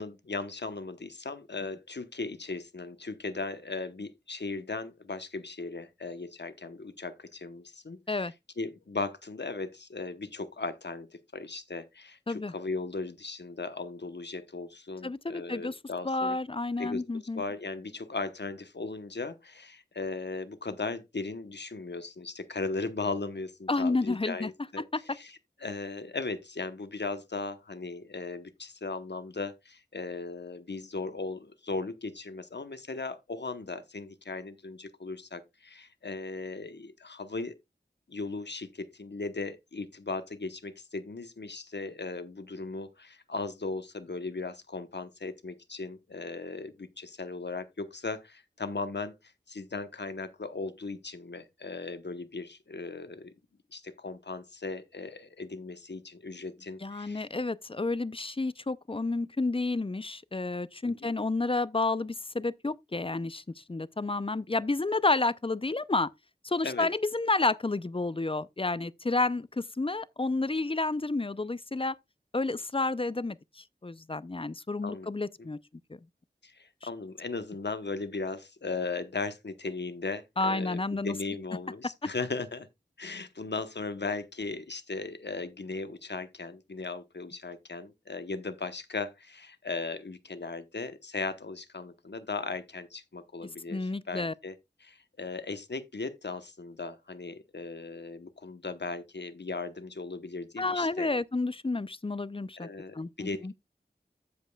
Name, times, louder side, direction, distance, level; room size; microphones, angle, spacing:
voice 1, 0.0-11.1 11.3-16.4 16.8-17.0 17.3-37.5 38.1-53.3 53.7-57.3 61.0-61.1 66.6-66.9 74.8-75.1 76.4-82.7 83.0-101.1 102.6-103.5, left 3 dB, 85° left, 0.9 m, -37 dB
voice 2, 15.0-15.8 16.0-17.4 23.7-24.5 24.8-25.0 56.8-66.1 66.4-71.9 72.3-75.6 80.4-81.1 93.7-94.3 100.6-102.7 102.9-103.5, left 3 dB, 30° left, 0.5 m, -30 dB
15.0 x 5.3 x 2.3 m
wide cardioid pair, 40°, 18 cm